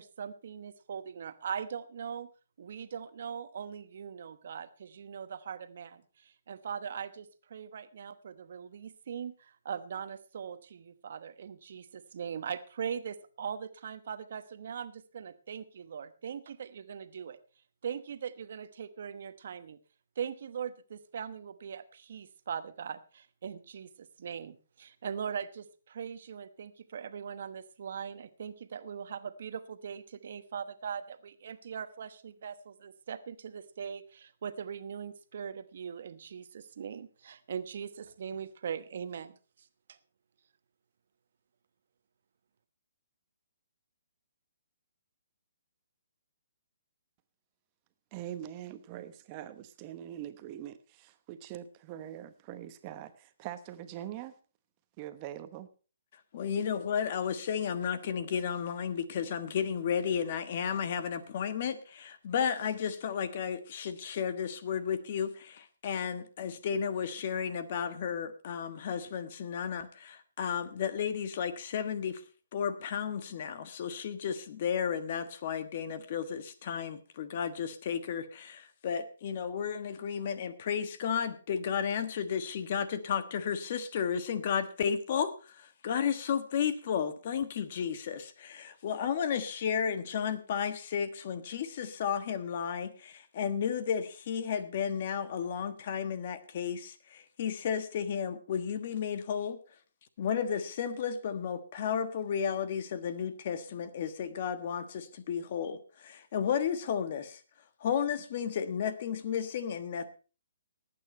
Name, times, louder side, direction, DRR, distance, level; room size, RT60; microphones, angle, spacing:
voice 1, 0.0-2.3 2.6-17.4 17.8-19.8 20.2-40.0, right 7 dB, 55° right, 12 dB, 1.0 m, -40 dB
voice 2, 48.1-54.3 55.0-55.7, right 11 dB, 30° right, 10 dB, 1.0 m, -43 dB
voice 3, 56.3-72.2 72.5-99.6 100.2-107.4 107.8-110.1, left 7 dB, 45° left, 11 dB, 1.3 m, -33 dB
18.5 x 8.8 x 4.3 m, 0.36 s
hypercardioid pair, 155°, 0 cm